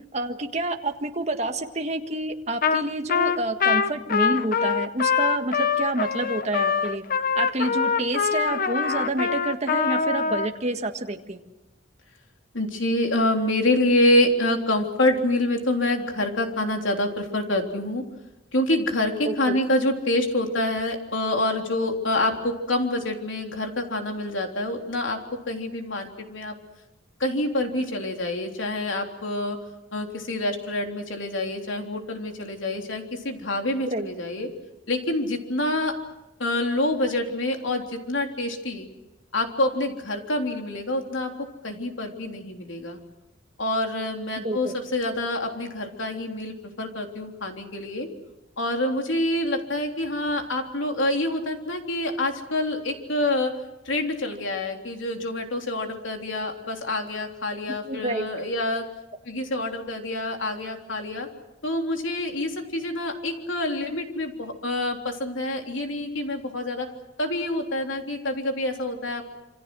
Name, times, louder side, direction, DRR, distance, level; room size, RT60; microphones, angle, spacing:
voice 1, 0.1-7.0 7.3-11.4 19.2-19.6 33.9-34.1 44.4-44.7 57.7-58.2, right 2 dB, 35° right, 4 dB, 1.7 m, -28 dB
Trumpet, 2.6-2.8 3.1-10.5, left 6 dB, 45° left, 1.0 m, -24 dB
voice 2, 12.5-18.0 18.5-26.5 27.2-29.6 29.9-34.5 34.9-36.0 36.4-38.9 39.3-41.3 41.6-43.0 43.6-48.1 48.6-53.6 53.9-58.8 59.3-61.3 61.6-66.9 67.2-69.2, left 1 dB, 80° left, 3 dB, 3.5 m, -26 dB
27.5 x 26.0 x 6.3 m, 0.96 s
head